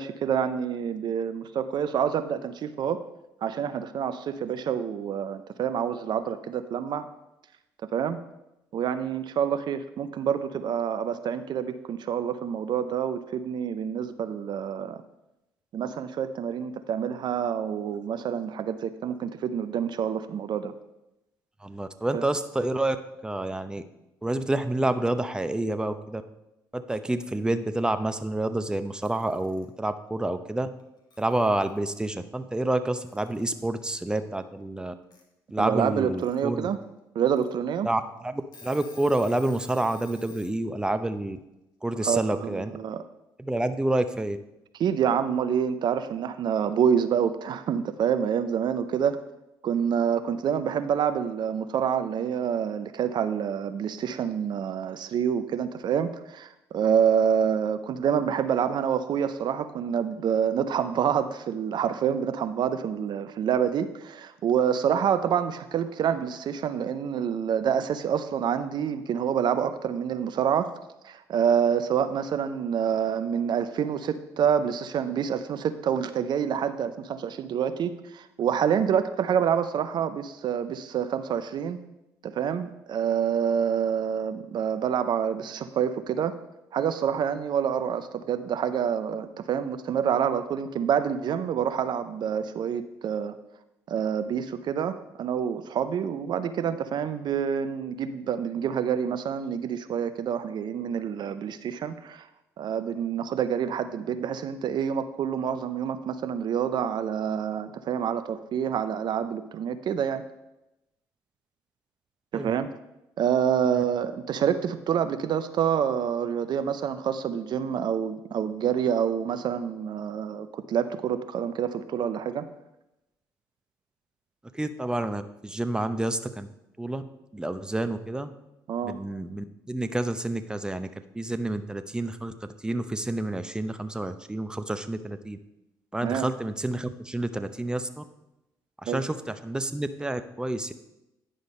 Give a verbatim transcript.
ماشي كده يعني بمستوى كويس، وعاوز ابدا تنشيف اهو عشان احنا داخلين على الصيف يا باشا، وانت فاهم عاوز العضله كده تلمع، انت فاهم. ويعني ان شاء الله خير. ممكن برضو تبقى ابقى استعين كده بيك ان شاء الله في الموضوع ده، وتفيدني بالنسبه ل- لمثلا شويه تمارين انت بتعملها، ومثلا حاجات زي كده ممكن تفيدني قدام ان شاء الله في الموضوع ده. الله. طب انت يا اسطى ايه رايك آه، يعني بمناسبه ان احنا بنلعب رياضه حقيقيه بقى وكده، فانت اكيد في البيت بتلعب مثلا رياضه زي المصارعه او بتلعب كوره او كده، تلعبها على البلاي ستيشن. فانت ايه رايك يا اسطى في العاب الاي سبورتس اللي هي بتاعت ال- العاب الالعاب الالكترونيه الكوره؟ وكده، الرياضه الالكترونيه. العاب العاب الكوره والعاب المصارعه دبليو دبليو اي والعاب ال- كره السله وكده. انت آه، بتحب الالعاب دي ورايك فيها ايه؟ اكيد يا عم، امال ايه، انت عارف ان احنا بويز بقى وبتاع انت فاهم ايام زمان وكده. كنا كنت دايما بحب العب المصارعه اللي هي اللي كانت على البلاي ستيشن آه، ثري وكده، انت فاهم. آه كنت دايما بحب العبها انا واخويا. الصراحه كنا بنطحن بعض في ال- حرفيا بنطحن بعض في ال- في اللعبه دي. والصراحه طبعا مش هتكلم كتير عن البلاي ستيشن، لان ال- ده اساسي اصلا عندي، يمكن هو بلعبه اكتر من المصارعه. آه سواء مثلا آه من ألفين وستة بلاي ستيشن بيس ألفين وستة وانت جاي لحد ألفين وخمسة وعشرين دلوقتي. وحاليا دلوقتي اكتر حاجه بلعبها الصراحه بيس بيس خمسة وعشرين، انت فاهم. آه ب- بلعب على بلاي ستيشن خمسة وكده. حاجه الصراحه يعني ولا اروع يا اسطى، بجد حاجه انت فاهم مستمر عليها على طول. يمكن بعد الجيم بروح العب آه، شويه آه، بيس وكده انا واصحابي، وبعد كده انت فاهم بنجيب بنجيبها جري، مثلا نجري شويه كده واحنا جايين من البلاي ستيشن. آه، بناخدها جري لحد البيت، بحيث ان انت ايه يومك كله، معظم يومك مثلا رياضه، على انت فاهم على ترفيه، على العاب الكترونيه كده يعني، انت حلو. فاهم. آه، انت شاركت في بطوله قبل كده يا اسطى رياضيه مثلا خاصه بالجيم او او الجري، او مثلا آه، كنت لعبت كره قدم كده في بطوله ولا حاجه؟ اكيد طبعا. انا في الجيم عندي يا اسطى كانت بطوله بالاوزان وكده، اه. من من سن كذا لسن كذا. يعني كان في سن من ثلاثين ل خمسة وثلاثين، وفي سن من عشرين ل خمسة وعشرين، ومن خمسة وعشرين ل ثلاثين. فانا تمام. دخلت من سن خمسة وعشرين ل ثلاثين يا اسطى، عشان حلو. شفت عشان ده السن بتاعي كويس يعني.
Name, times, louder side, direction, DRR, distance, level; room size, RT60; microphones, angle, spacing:
voice 1, 0.0-3.0 3.4-7.1 7.9-8.2 8.7-15.0 15.7-20.7 22.1-22.3 35.6-36.8 37.1-37.9 42.0-43.0 44.8-49.2 49.6-70.7 71.0-81.8 82.2-86.3 86.7-93.3 93.9-102.3 102.6-110.2 112.3-112.7 113.2-122.5 128.7-129.0 136.0-136.3 138.9-139.0, right 8 dB, 60° right, 10 dB, 0.5 m, -27 dB
voice 2, 21.6-23.0 23.2-23.8 24.2-26.2 26.7-30.7 31.2-34.9 35.5-36.7 37.8-41.4 41.8-42.7 43.4-44.4 112.3-112.6 113.7-113.8 124.5-126.5 126.8-127.0 127.3-128.3 128.8-130.9 131.1-132.3 132.6-135.4 135.9-138.0 138.8-140.7, right 1 dB, 10° right, 9 dB, 0.7 m, -28 dB
Alarm / Clock, 28.9-29.7 30.8-30.9 31.1-31.9 33.1-33.7 35.1-35.2 36.0-36.4 36.8-36.9 37.3-37.5 38.0-38.1 38.4-40.5, left 4 dB, 55° left, 1.7 m, -51 dB
9.9 x 5.2 x 5.2 m, 0.91 s
supercardioid pair, 60°, 9 cm